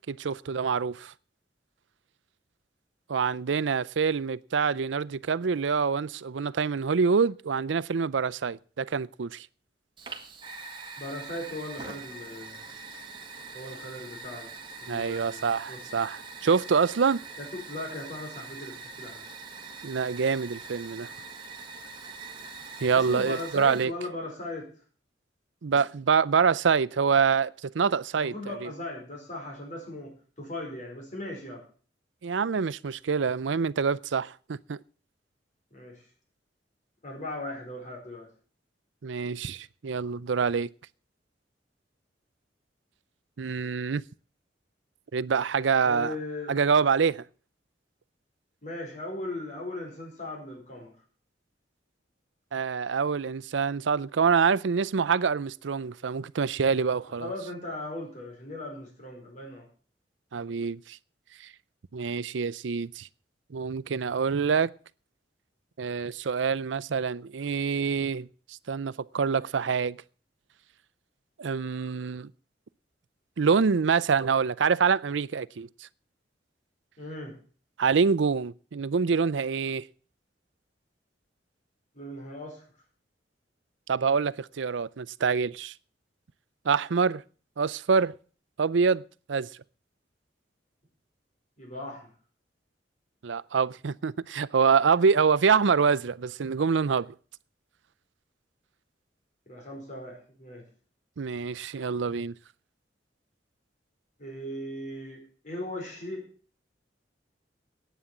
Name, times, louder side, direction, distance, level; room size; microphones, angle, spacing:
voice 1, 0.1-1.1 3.1-9.5 14.9-17.2 19.8-21.1 22.8-23.9 25.6-28.3 28.6-28.7 32.2-34.8 39.0-40.7 43.4-44.0 45.1-46.2 46.5-47.2 52.5-57.3 60.3-61.0 61.9-63.1 63.5-64.7 65.8-70.0 71.4-72.3 73.4-75.7 77.8-79.9 83.9-85.7 86.7-87.2 87.6-88.1 88.6-89.0 89.3-89.5 93.2-97.1 101.2-102.3, right 5 dB, 85° right, 0.5 m, -26 dB
Fire, 10.0-23.8, right 3 dB, 25° right, 2.0 m, -43 dB
voice 2, 11.0-12.6 13.5-14.5 14.8-15.8 17.4-19.3 22.9-24.7 28.1-31.6 35.7-36.1 37.0-38.3 45.8-46.6 48.6-50.9 57.2-59.7 77.0-77.4 81.9-82.6 91.6-92.1 99.5-100.6 104.2-106.3, left 1 dB, 45° left, 4.6 m, -38 dB
11.5 x 9.3 x 7.2 m
head